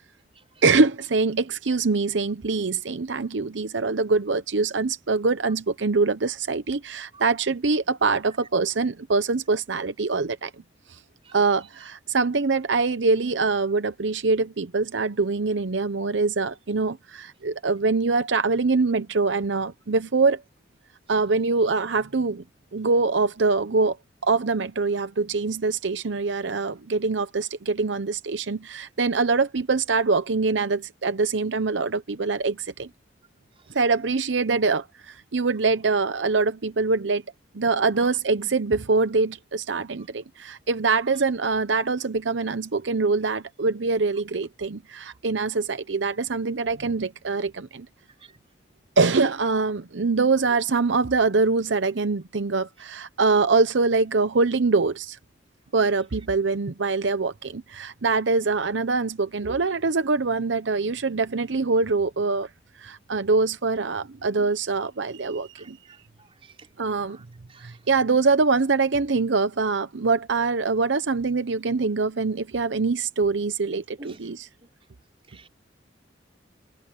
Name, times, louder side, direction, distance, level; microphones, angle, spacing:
voice 1, 0.6-10.5 10.9-11.0 11.3-20.4 21.1-22.4 22.7-24.0 24.2-32.9 33.7-37.2 37.5-47.9 49.0-55.2 55.7-62.5 62.8-65.8 66.8-67.2 67.6-74.5, right 4 dB, 85° right, 0.8 m, -24 dB
voice 2, 65.6-66.7 67.1-67.2 67.5-67.8 74.0-74.3 75.3-75.5, right 2 dB, 30° right, 4.9 m, -49 dB
head